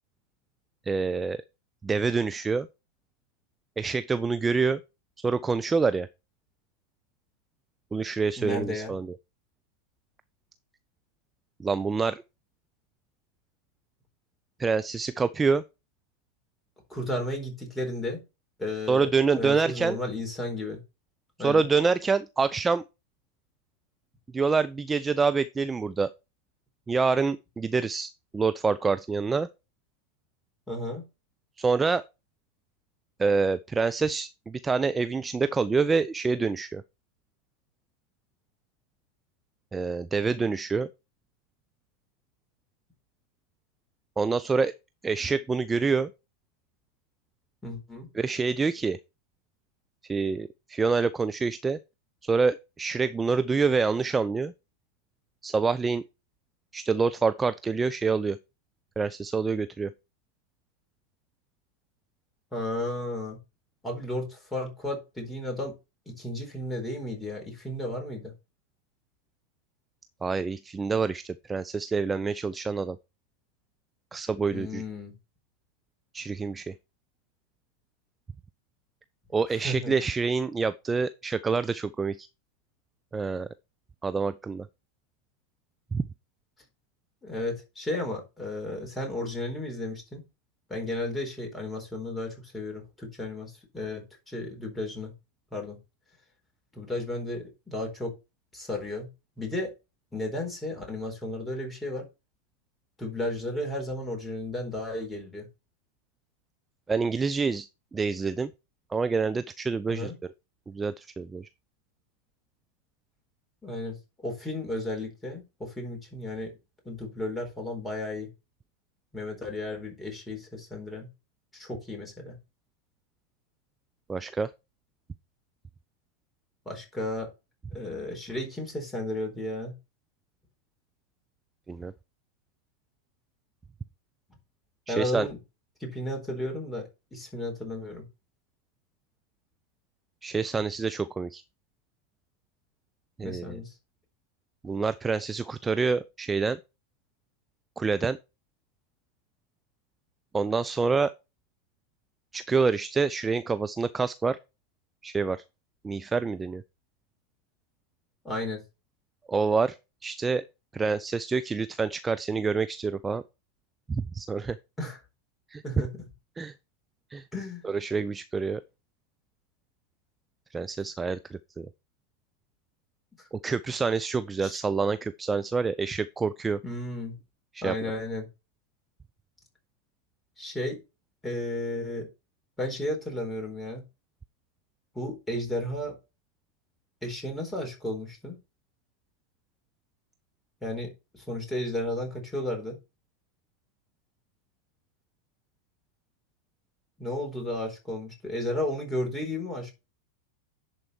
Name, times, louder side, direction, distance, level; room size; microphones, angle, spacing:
voice 1, 0.9-1.4 1.8-2.7 3.8-4.8 5.2-6.1 7.9-9.1 11.6-12.2 14.6-15.6 18.9-20.0 21.4-22.8 24.3-26.1 26.9-29.5 31.6-32.0 33.2-36.8 39.7-40.9 44.2-44.7 45.0-46.1 48.1-49.0 50.1-51.8 52.2-54.5 55.4-56.0 56.7-58.4 59.0-59.9 70.2-73.0 74.1-74.8 76.1-76.7 79.3-82.3 83.1-83.5 84.0-84.7 85.9-86.0 106.9-108.5 108.9-110.1 110.7-111.5 124.1-124.5 131.7-131.9 134.9-135.3 140.2-141.4 143.2-143.6 144.6-146.6 147.8-148.2 150.3-151.1 152.3-154.4 155.0-155.4 155.8-156.6 159.3-159.8 160.0-160.4 160.7-163.2 163.9-164.6 165.5-165.6 166.4-166.5 167.1-167.3 167.6-168.6 170.5-171.7 173.4-176.6 177.5-177.9, right 4 dB, 15° right, 0.4 m, -27 dB
voice 2, 8.4-8.9 16.9-18.2 18.6-19.1 19.4-20.8 21.4-21.7 30.7-31.0 47.6-48.1 62.5-63.4 63.8-65.7 66.1-68.3 74.5-75.1 79.6-80.0 87.2-90.2 90.7-95.1 95.5-95.8 96.7-98.1 98.5-99.1 99.4-99.7 100.1-102.0 103.0-105.5 109.9-110.1 113.6-114.0 114.2-116.5 116.8-118.3 119.1-121.1 121.5-122.4 126.7-127.3 127.7-129.7 134.9-135.4 135.8-138.1 143.2-143.7 158.2-158.6 164.8-165.0 165.6-166.1 167.3-167.6 173.2-173.3 174.4-174.6 176.6-177.2 177.6-178.3 180.4-180.8 181.2-182.1 182.6-183.8 184.9-186.0 187.0-188.4 190.6-192.8 197.0-199.7, left 1 dB, 10° left, 4.2 m, -33 dB
11.0 x 4.4 x 4.5 m
figure-of-eight pair, 90°, 0 cm